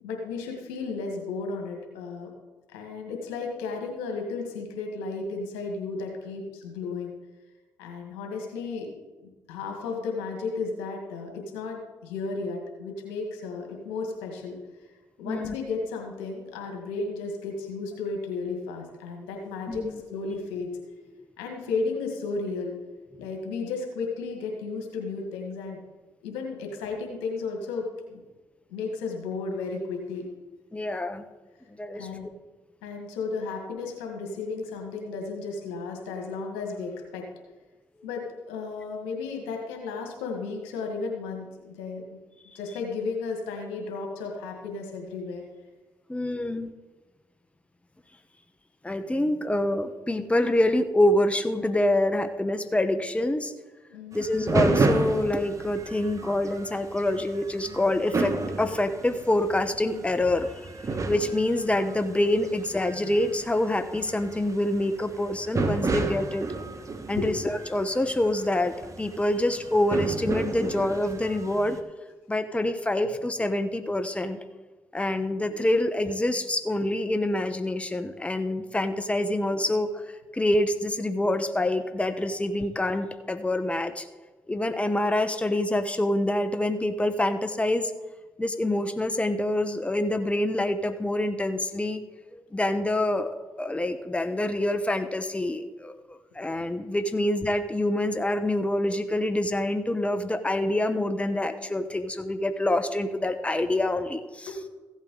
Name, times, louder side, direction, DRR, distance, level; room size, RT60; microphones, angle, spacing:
voice 1, 0.0-2.3 2.7-7.1 7.8-8.9 9.5-14.6 15.2-20.7 21.4-22.7 23.2-25.8 26.2-28.2 28.7-30.2 31.9-32.3 32.8-37.2 38.0-42.2 42.6-45.4 46.3-46.5 53.9-54.2 67.2-67.3 104.5-104.6, left 4 dB, 90° left, 2 dB, 1.8 m, -34 dB
voice 2, 15.2-15.5 19.7-20.0 30.7-31.2 31.8-32.1 46.1-46.7 48.8-53.5 54.1-60.7 61.1-66.5 67.1-71.8 72.3-74.4 74.9-80.0 80.3-84.1 84.5-87.9 88.4-92.0 92.3-93.3 93.6-104.5, left 1 dB, 15° left, 9 dB, 1.0 m, -26 dB
sound 1, 54.1-71.8, right 3 dB, 40° right, 1.3 m, -32 dB
15.0 x 8.4 x 3.9 m, 1.2 s
hypercardioid pair, 45°, 8 cm